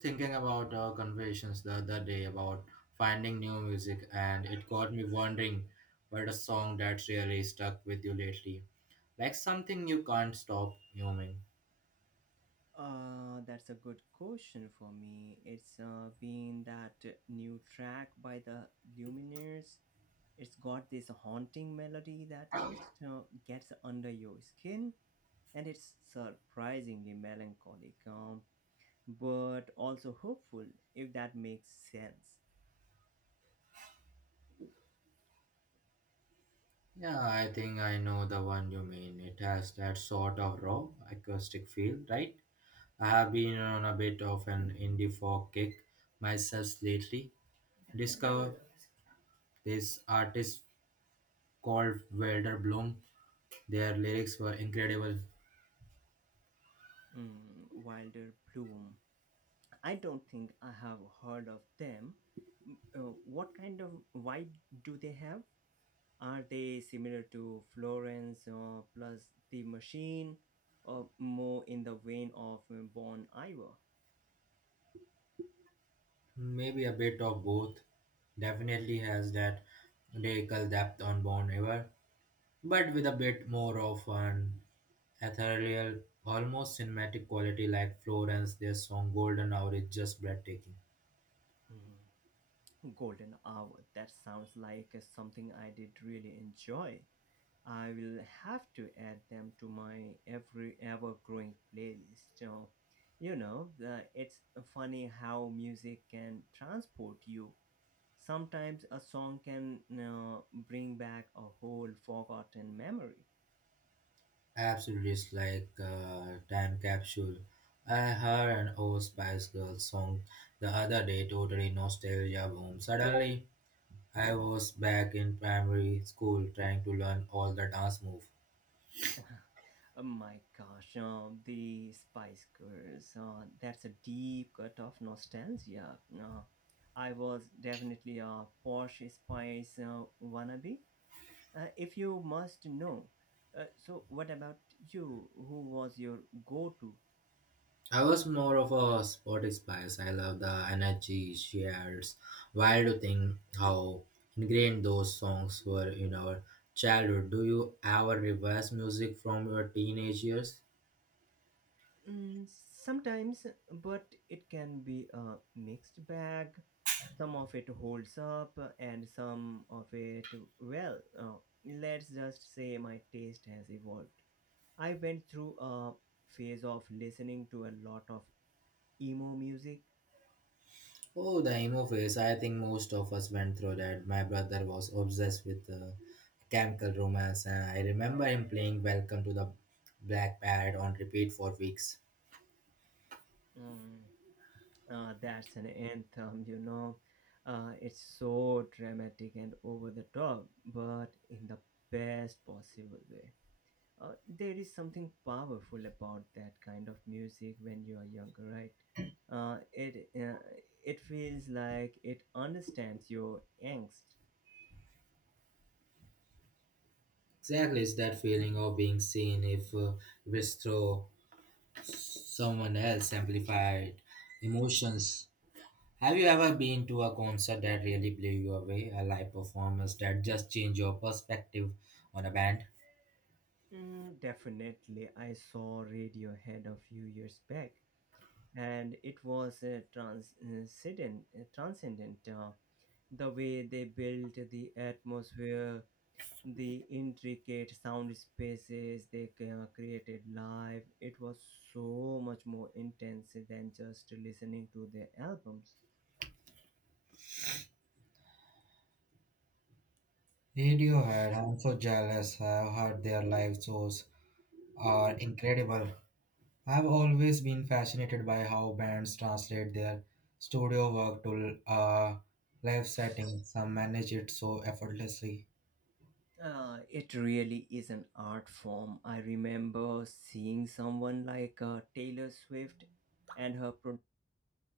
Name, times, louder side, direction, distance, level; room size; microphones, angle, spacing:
voice 1, 0.0-5.7 6.1-8.6 9.2-11.4 22.5-22.9 33.7-33.9 37.0-42.3 43.0-45.8 46.2-47.3 47.9-48.6 49.6-50.6 51.6-53.0 53.7-55.2 57.7-57.8 76.4-77.8 78.4-79.8 80.1-81.9 82.6-84.6 85.2-90.6 114.6-117.4 117.9-123.4 124.1-128.2 128.9-129.2 147.9-154.0 154.4-160.6 166.9-167.2 170.2-170.3 180.7-186.0 186.5-189.5 190.0-191.9 209.0-209.1 217.4-221.1 221.7-225.2 225.5-225.7 226.0-231.7 232.1-232.7 257.2-257.7 260.5-264.0 264.8-266.0 266.7-270.0 270.5-272.2 272.6-275.4, right 3 dB, 45° right, 0.8 m, -34 dB
voice 2, 12.7-19.8 20.4-24.9 25.5-28.4 28.8-32.2 34.6-34.7 57.1-59.0 59.8-62.1 62.6-65.4 66.2-70.4 70.8-73.8 74.9-75.1 75.6-75.7 91.7-92.0 92.8-97.0 97.6-102.7 103.2-107.5 108.2-113.2 129.2-136.4 137.0-140.8 141.5-143.1 143.5-147.0 162.0-166.6 167.2-174.1 174.8-176.0 176.3-178.2 179.0-179.8 186.0-186.1 193.5-201.6 201.9-203.3 204.0-208.7 209.3-214.0 214.5-214.7 223.4-223.5 224.1-224.5 233.7-237.7 238.5-242.5 243.1-245.8 246.4-255.7 261.1-261.3 263.0-263.1 264.5-265.2 272.9-273.2 276.4-282.9 283.3-284.0, right 4 dB, 75° right, 0.4 m, -43 dB
6.8 x 2.8 x 2.4 m
head